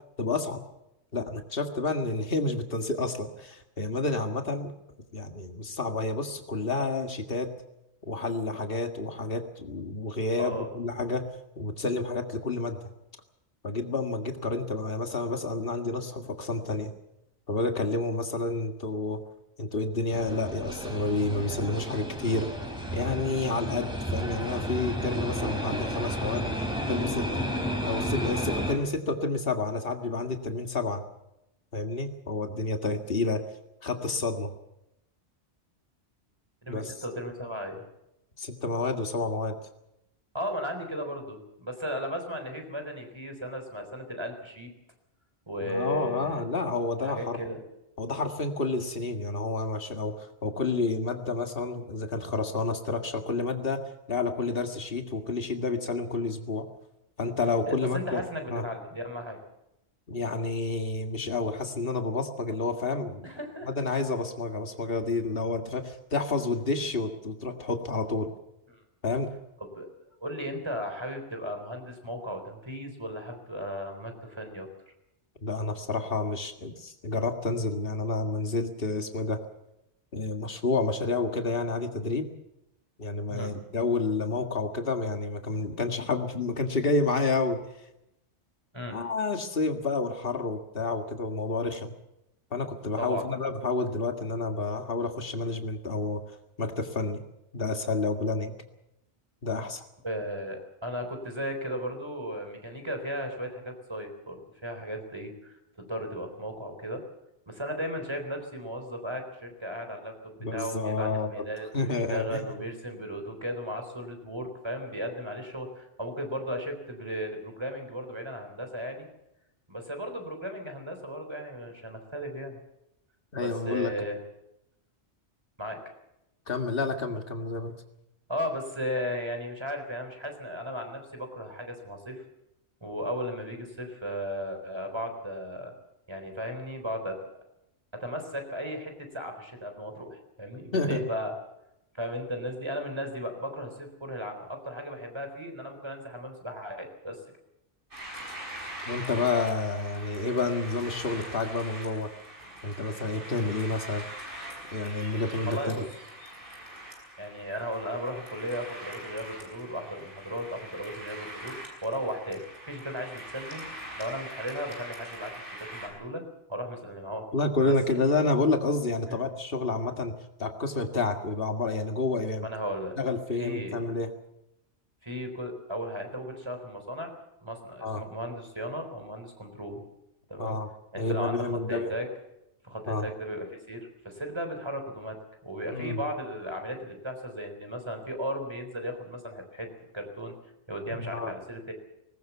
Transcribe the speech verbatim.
تبقى اصعب. لا انا اكتشفت بقى ان إن هي مش بالتنسيق اصلا. هي مدني عامه يعني مش صعبه، هي بص كلها شيتات وحل حاجات وحاجات وغياب اه. وكل حاجه، وبتسلم حاجات لكل ماده. فجيت بقى اما جيت قارنت بقى، مثلا بسال انا عندي نسخه في اقسام تانية، فباجي اكلمهم مثلا انتوا انتوا ايه الدنيا، لا يا اصلا ما بي- ما بيسلموش حاجات كتير يعني، على القد فاهم يعني. انا في ترم مثلا عندي خمس مواد، ترم ستة او السن- الترم ستة والترم سبعة، انا ساعات بيبقى عندي الترمين سبعة فاهمني. هو الدنيا طيب تقيلة، خدت الصدمة. ترم ستة بس وترم سبعة ايه؟ ست مواد وسبع مواد. اه، ما انا عندي كده برضو، بس انا بسمع ان في في مدني في سنة اسمها سنة الألف شيت و... اه اه لا هو ده وحاجات حرف، كده. هو ده حرفيا كل السنين يعني. هو مش او او كل ماده مثلا اذا كانت خرسانه استراكشر، كل ماده لا على كل درس شيت، وكل شيت ده بيتسلم كل اسبوع. فانت لو كل بس انت حاسس ماده انك اه بتتعلم، دي اهم حاجة. يعني مش قوي حاسس ان انا ببصمج اللي هو فاهم. ماده انا عايز ابصمجها، بصمجه دي اللي هو انت فاهم تحفظ وتدش وت- وتروح تحط على طول فاهم. طب قول لي، انت حابب تبقى مهندس موقع وتنفيذ ولا حابب تبقى مكتب فني اكتر؟ لا انا بصراحه مش جربت انزل يعني. انا لما نزلت اسمه إيه ده مشروع مشاريع وكده يعني عادي تدريب، يعني ما امم. جو الموقع وكده يعني ما كان ما كانش حابب، ما كانش جاي معايا قوي. امم. آه صيف بقى والحر وبتاع وكده والموضوع رخم. فانا كنت بحاول، فانا طبعا. بقى بحاول دلوقتي ان انا بحاول اخش مانجمنت او مكتب فني، ده اسهل لو بلاننج، ده احسن. آه، انا كنت زيك كده برضو، ميكانيكا فيها شويه حاجات سايت، برضو فيها حاجات ايه تضطر تبقى في موقع وكده. بس انا دايما شايف نفسي موظف قاعد في شركه، قاعد على اللابتوب بتاعه بيبعت بالظبط. الميلات وبيشتغل وبيرسم بالاوتوكاد ومعاه السوليد وورك، فاهم، بيقدم عليه الشغل. او ممكن برضو اشفت لبروجرامنج برضو بعيدا عن هندسه يعني. بس برضو بروجرامنج هندسه برضو يعني، مش هنختلف يعني. ايوه بس بقول لك. آه، معاك. كمل، لا لا كمل كمل زي ما انت. اه، بس آه، يعني مش عارف يعني، انا مش حاسس إن- انا مع نفسي بكره حاجه اسمها صيف. واول لما بيجي الصيف آه، آه، بقعد آه، يعني فاهمني، بقعد أت- اتمسك في اي حته ساعه في الشتاء قبل ما تروح، فاهمني بالليل بقى. فاهم انت الناس دي، انا من الناس دي بقى بكره الصيف كره العمى. اكتر حاجه بحبها فيه ان انا ممكن انزل حمام سباحه عادي بس كده. وانت بقى يعني ايه بقى نظام الشغل بتاعك بقى من جوه؟ انت مثلا ايه بتعمل ايه مثلا يعني لما جيت من والله التاني؟ بص، يعني انا اقول انا بروح الكليه، اخد دورات الغياب والحضور، احضر المحاضرات، اخد درجات الغياب والحضور، واروح تاني في شيتات عايز تتسلم. لو انا مش حللها بخلي حد يبعت لي الشيتات المحلوله واروح مسلمها على طول والله كلنا بس كده. كده. لا انا بقول لك قصدي يعني طبيعه الشغل عامه بتاع القسم بتاعك بيبقى عباره يعني جوه ما يعني انا هقول لك، بتشتغل فين في بتعمل ايه؟ في كل اول حاجه انت ممكن تشتغل في المصانع، مصنع اسمه اه مهندس صيانه او مهندس كنترول. تمام. اه انت ايه لو بقى عندك بيعمل خط ده؟ انتاج، فخط الانتاج اه. ده بيبقى فيه سير، فالسير ده بيتحرك اوتوماتيك، وبيبقى فيه امم. بعض العمليات اللي بتحصل زي ان مثلا في ارم ينزل ياخد مثلا حته حتة كرتون يوديها مش عارف على اه. سير تاني.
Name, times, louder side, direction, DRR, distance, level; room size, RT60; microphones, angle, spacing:
voice 1, 0.2-0.6 1.1-4.7 5.1-7.5 8.1-11.3 11.6-12.8 13.6-16.9 17.5-19.2 19.6-22.5 22.9-26.5 26.9-27.4 27.8-31.0 31.7-33.4 33.8-34.5 36.7-37.0 38.4-39.6 45.6-47.4 48.0-53.8 54.1-56.7 57.2-58.7 60.1-63.3 63.7-68.3 69.0-69.3 75.4-79.4 80.1-82.3 83.0-87.6 88.9-91.9 92.5-96.2 96.6-97.2 97.5-98.6 99.4-99.8 110.4-111.3 111.7-112.5 123.3-123.9 126.5-127.8 140.7-141.0 148.9-152.1 152.6-154.0 154.7-155.9 167.3-170.1 170.4-172.5 173.0-174.1 177.8-178.0 180.4-180.7 181.0-182.0 182.9-183.1 185.7-186.0 191.0-191.3, left 3 dB, 55° left, 6 dB, 2.1 m, -29 dB
ambiance metro, 20.1-28.7, equal, 5° right, 4.9 m, -32 dB
voice 2, 36.6-37.8 40.3-44.7 45.5-46.4 47.0-47.6 57.6-59.4 63.2-63.7 69.7-69.9 70.2-74.7 83.3-83.5 88.7-89.0 93.0-93.3 100.0-104.4 104.6-105.6 105.9-107.0 107.5-119.1 119.7-122.6 123.4-124.2 125.6-125.8 128.3-132.2 132.8-135.7 136.1-137.2 138.0-141.3 141.9-147.2 155.5-155.8 157.2-161.5 161.8-163.7 164.0-165.3 165.7-166.2 166.5-167.2 167.6-168.0 169.1-169.2 172.4-173.0 173.4-173.7 175.0-177.1 177.4-179.8 180.3-180.6 180.9-182.1 182.6-185.2 185.4-189.7 189.9-190.3 190.7-191.7, equal, 25° right, 5 dB, 3.9 m, -35 dB
sound 1, 147.9-165.9, right 1 dB, 50° right, 6.2 m, -43 dB
20.5 x 19.5 x 7.1 m, 0.86 s
omnidirectional pair, 1.2 m